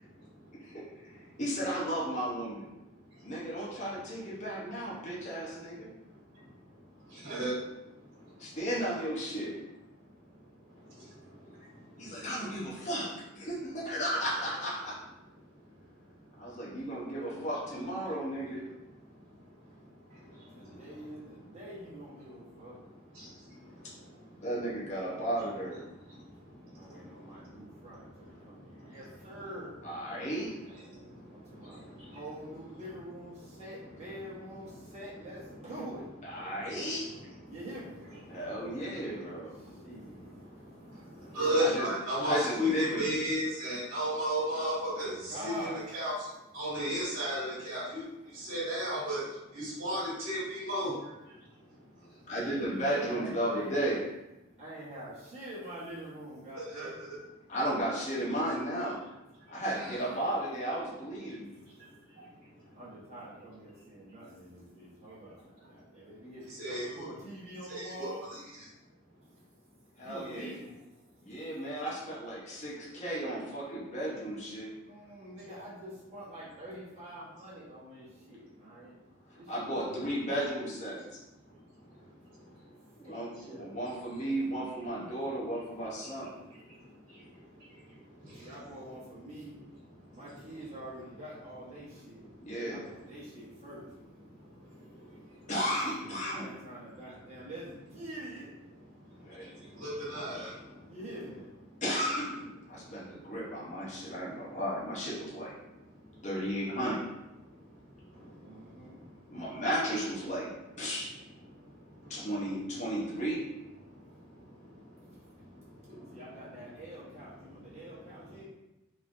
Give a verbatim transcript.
He said, I love my woman. Nigga, don't try to take it back now, bitch ass nigga. Stand on your shit. He's like, I don't give a fuck. I was like, you gonna give a fuck tomorrow, nigga. Today you gonna give a fuck. That nigga got up out of there. Yes, sir. Alright. Whole living room set, bedroom set, let's do it. Alright. You hear me? Hell yeah, bro. Look, I want to do their beds and no more motherfuckers sitting on the couch on the inside of the couch. You, you sit down, but you squatted ten feet more. I did the bedroom the other day. I ain't got shit in my living room, goddamn. I don't got shit in mine now. I had to get up out of there. I was bleeding. I'm just tired. I don't get seeing nothing in this bitch. Hold up. He said, put T V on the wall. Hell yeah. Yeah, man, I spent like six K on fucking bedroom shit. Mm, nigga, I just spent like thirty-five hundred on this shit, man. I bought three bedroom sets. One, one for me, one for my daughter, one for my son. I bought one for me. My kids already got all they shit. Yeah. They shit first. I'm trying to goddamn, let's get it. Look at that. I spent the grip on my shit. I ain't gonna lie. My shit was like thirty-eight hundred. My mattress was like psh, twenty, twenty-three.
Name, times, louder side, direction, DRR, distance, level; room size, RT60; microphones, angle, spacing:
voice 1, 0.5-2.7 3.2-5.9 8.4-9.5 12.0-15.0 16.4-18.6 24.4-25.8 29.8-30.5 36.2-37.3 38.3-39.5 41.6-41.9 42.2-43.0 52.3-54.0 57.5-59.0 59.5-61.5 70.0-70.5 71.2-74.7 79.5-81.0 83.0-86.3 92.4-92.8 95.5-96.4 99.2-99.5 101.8-105.5 106.2-107.0 109.3-110.5 110.8-111.1 112.1-113.4, right 1 dB, 35° left, -6 dB, 0.8 m, -34 dB
voice 2, 16.6-17.5 20.5-22.8 26.6-29.8 31.3-36.1 37.5-38.0 39.5-40.3 44.9-45.9 52.4-53.8 54.6-57.1 62.7-68.3 70.0-70.7 74.9-79.0 79.4-80.2 83.0-83.8 88.3-89.6 90.1-92.3 92.7-93.9 95.9-98.6 100.9-101.6 108.4-109.0 116.1-118.4, right 1 dB, 30° right, -9 dB, 1.2 m, -46 dB
voice 3, 41.3-46.1 46.5-48.0 48.4-49.2 49.5-50.9 56.7-56.9 59.8-59.9 66.6-67.1 67.7-68.1 99.8-100.5, equal, 55° right, -10 dB, 1.5 m, -32 dB
3.6 x 3.2 x 2.5 m, 0.96 s
head